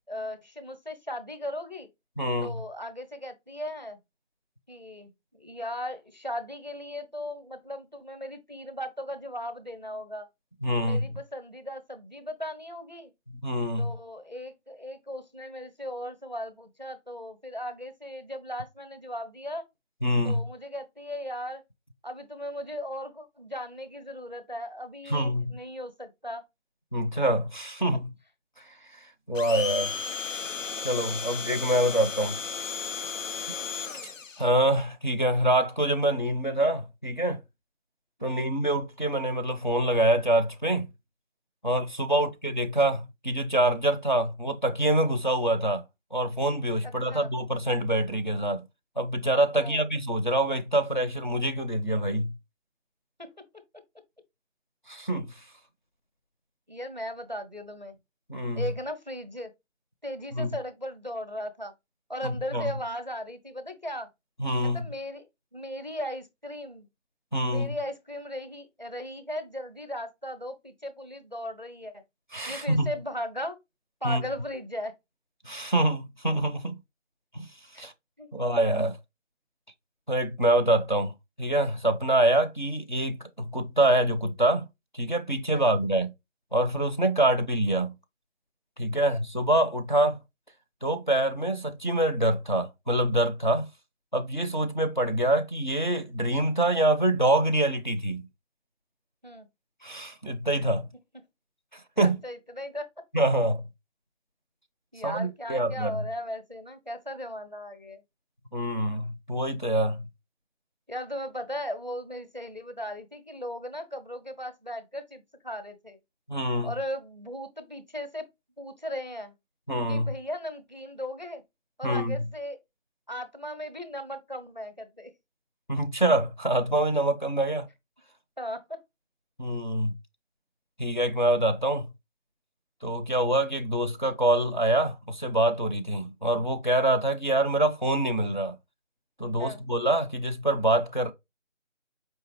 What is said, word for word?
अ, श मुझसे शादी करोगी? तो हुँ। आगे से कहती है कि यार शादी के लिए तो मतलब तुम्हें मेरी तीन बातों का जवाब देना होगा। मेरी हुँ। पसंदीदा सब्ज़ी बतानी होगी, हुँ। तो एक एक उसने मेरे से और सवाल पूछा तो फिर आगे से जब लास्ट मैंने जवाब दिया, तो हुँ। मुझे कहती है यार अभी तुम्हें मुझे और कुछ जानने की ज़रूरत है, अभी ये हुँ। नहीं हो सकता। अच्छा। वाह यार! चलो अब एक मैं बताता हूँ। हाँ, ठीक है, रात को जब मैं नींद में था, ठीक है? तो नींद में उठ के मैंने मतलब फ़ोन लगाया चार्ज पे और सुबह उठ के देखा कि जो चार्जर था, वो तकिए में घुसा हुआ था और फ़ोन बेहोश पड़ा था अच्छा। दो परसेंट बैटरी के साथ। अब बेचारा तकिया ओह! भी सोच रहा होगा इतना प्रेशर मुझे क्यों दे दिया भाई? यार मैं बताती हूँ तुम्हें। हुँ। एक ना फ्रिज तेज़ी से हुँ। सड़क पर दौड़ रहा था और अंदर अच्छा। से आवाज़ आ रही थी, पता है क्या? कहता हुँ। मेरी मेरी आइसक्रीम मेरी हुँ। आइसक्रीम रही रही है, जल्दी रास्ता दो, पीछे पुलिस दौड़ रही है। ये फिर से भागा, हुँ। पागल फ्रिज है। वाह यार! तो एक मैं बताता हूँ, ठीक है? सपना आया कि एक कुत्ता है जो कुत्ता, ठीक है? पीछे हुँ, भाग रहा है और फिर उसने काट भी लिया, ठीक है? सुबह उठा तो पैर में सच्ची में डर था, मतलब दर्द था। अब ये सोच में पड़ गया कि ये ड्रीम था या फिर डॉग रियलिटी थी। हुँ। इतना ही था। अच्छा इतना ही था। हाँ, हाँ। यार समझ नहीं क्या-क्या आता। हो रहा है वैसे ना, कैसा ज़माना आ गया है। हुँ, वही तो यार। यार तुम्हें पता है वो मेरी सहेली बता रही थी कि लोग ना कब्रों के पास बैठकर चिप्स खा रहे थे हुँ। और भूत पीछे से पूछ रहे हैं कि हुँ। भैया नमकीन दोगे? और आगे हुँ। से आत्मा में भी नमक कम है कहते। अच्छा, आत्मा में नमक कम रह गया? हाँ। हुँ, ठीक है, एक मैं बताता हूँ। तो क्या हुआ कि एक दोस्त का कॉल आया, उससे बात हो रही थी और वो कह रहा था कि यार मेरा फ़ोन नहीं मिल रहा। तो दोस्त हाँ, बोला कि जिस पर बात कर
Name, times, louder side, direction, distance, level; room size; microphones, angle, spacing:
voice 1, 0.1-1.9 2.4-4.0 4.7-10.3 10.8-13.1 13.8-19.6 20.2-21.6 22.0-26.4 30.1-30.2 38.2-38.4 42.1-42.3 46.8-47.3 49.5-49.8 53.2-53.5 56.7-58.0 58.6-59.5 60.0-61.7 62.1-64.1 64.6-66.9 67.5-72.0 72.5-73.6 74.0-74.9 77.7-77.8 78.2-78.3 85.5-85.8 99.2-99.5 101.1-101.2 102.0-102.9 104.9-108.0 110.9-116.0 116.6-118.3 118.6-119.3 119.9-121.4 121.8-122.6 123.1-125.1 128.4-128.8 139.4-139.6, equal, 35° right, 0.5 m, -37 dB
voice 2, 2.2-2.6 10.6-11.1 13.4-13.9 20.0-20.5 25.1-25.6 26.9-28.1 28.9-29.9 30.8-32.4 34.4-37.4 38.2-40.9 41.6-45.8 46.1-48.6 49.0-52.3 54.9-55.3 58.3-58.6 60.3-60.6 62.2-62.7 64.4-64.9 67.3-67.7 72.3-72.9 74.0-74.2 75.4-76.8 77.3-77.5 77.8-77.9 78.3-79.0 80.1-81.1 81.4-84.6 84.9-86.1 86.5-87.9 88.8-90.2 90.8-93.7 94.1-98.3 99.8-100.9 101.7-102.2 103.1-103.6 105.0-106.0 108.5-110.0 116.3-116.7 119.7-120.1 121.8-122.3 125.7-127.7 129.4-129.9 130.8-131.9 132.8-138.6 139.2-141.1, right 1 dB, 40° left, 0.5 m, -25 dB
Domestic sounds home sounds, 29.3-34.4, left 5 dB, 80° left, 0.6 m, -34 dB
4.7 x 2.7 x 2.9 m
figure-of-eight pair, 165°, 38 cm